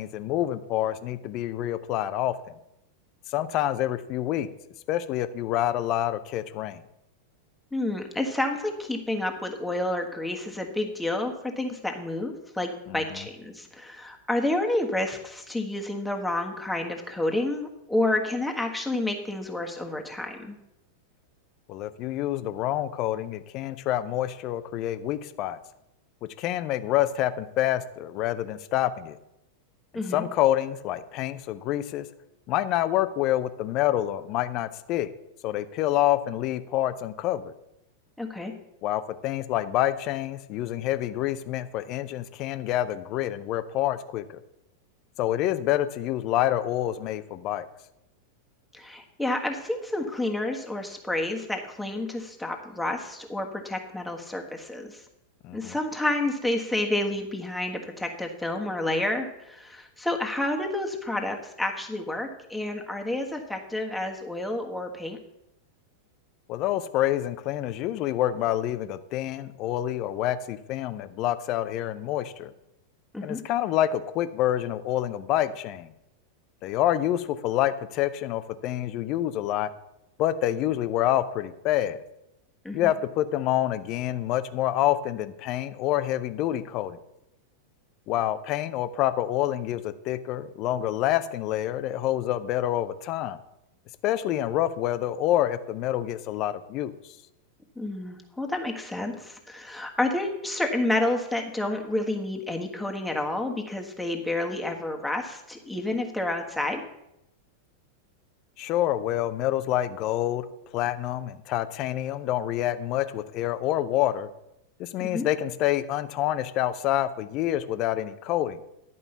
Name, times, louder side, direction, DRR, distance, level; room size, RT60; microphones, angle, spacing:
voice 1, 0.0-2.6 3.3-4.5 4.9-6.8 12.9-13.3 21.7-25.6 26.4-29.2 30.1-32.1 32.5-35.1 35.4-37.5 38.8-44.2 45.2-47.7 55.4-55.8 66.5-72.5 73.2-75.9 76.6-79.7 80.2-82.0 82.7-87.0 88.1-93.4 94.0-97.2 108.6-110.4 110.7-114.3 114.8-118.6, left 13 dB, 40° left, 12 dB, 0.6 m, -27 dB
voice 2, 7.7-20.6 29.9-30.2 38.2-38.5 48.7-55.0 55.5-65.2 73.1-73.4 82.6-82.9 97.7-106.8 115.0-115.3, left 1 dB, 5° left, 2 dB, 1.5 m, -29 dB
11.0 x 5.4 x 7.0 m, 0.86 s
figure-of-eight pair, 90°, 0 cm